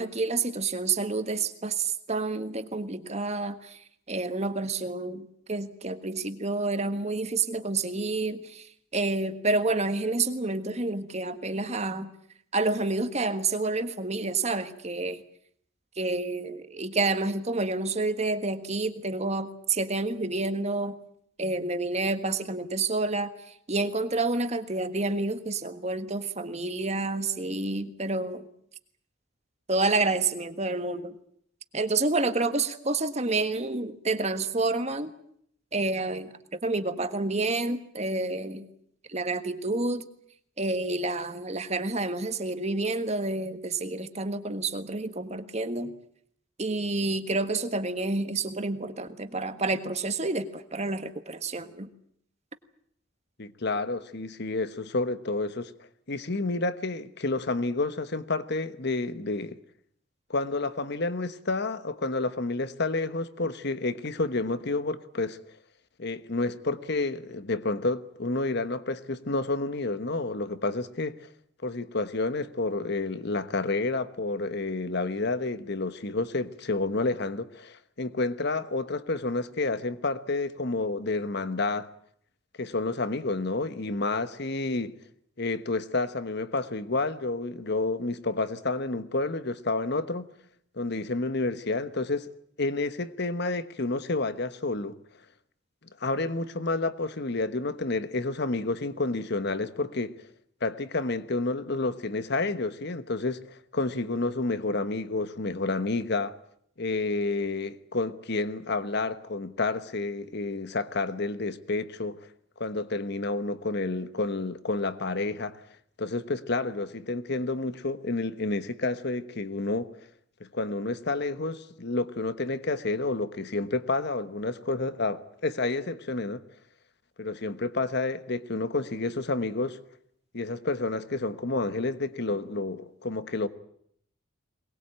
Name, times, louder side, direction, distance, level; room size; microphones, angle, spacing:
voice 1, 0.0-3.8 4.1-8.7 8.9-12.1 12.5-15.2 16.0-21.0 21.4-23.3 23.7-28.5 29.7-31.1 31.7-35.1 35.7-38.7 39.1-40.0 40.6-45.9 46.6-51.9, right 3 dB, 30° right, 1.5 m, -29 dB
voice 2, 53.4-55.7 56.1-59.6 60.3-65.4 66.0-71.3 71.6-81.9 82.6-84.9 85.4-90.3 90.8-92.3 92.6-95.0 96.0-100.1 100.6-106.3 106.8-112.2 112.6-115.6 116.0-119.9 120.4-126.4 127.2-129.8 130.3-133.5, left 3 dB, 55° left, 1.1 m, -30 dB
22.5 x 20.0 x 8.8 m
head